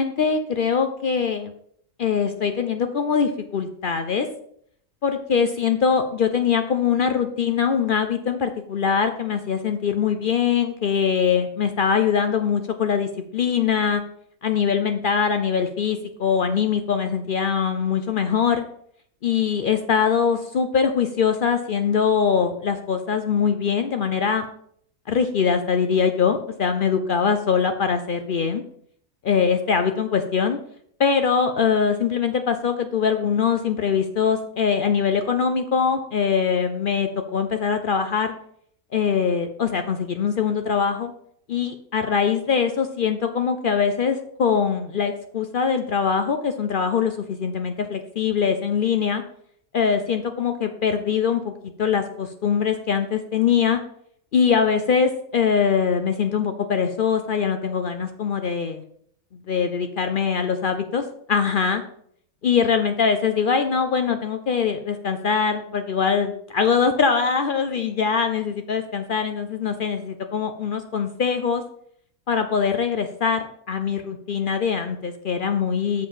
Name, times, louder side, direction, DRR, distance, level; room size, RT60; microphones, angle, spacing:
voice 1, 0.0-1.5 2.0-4.3 5.0-14.0 14.4-18.6 19.2-24.5 25.1-28.6 29.2-30.6 31.0-38.3 38.9-41.1 41.5-49.2 49.7-51.5 51.8-53.8 54.3-58.8 59.5-61.0 61.3-61.8 62.4-71.6 72.3-76.1, left 6 dB, 65° left, 7 dB, 0.5 m, -22 dB
6.8 x 5.1 x 5.5 m, 0.65 s
omnidirectional pair, 1.5 m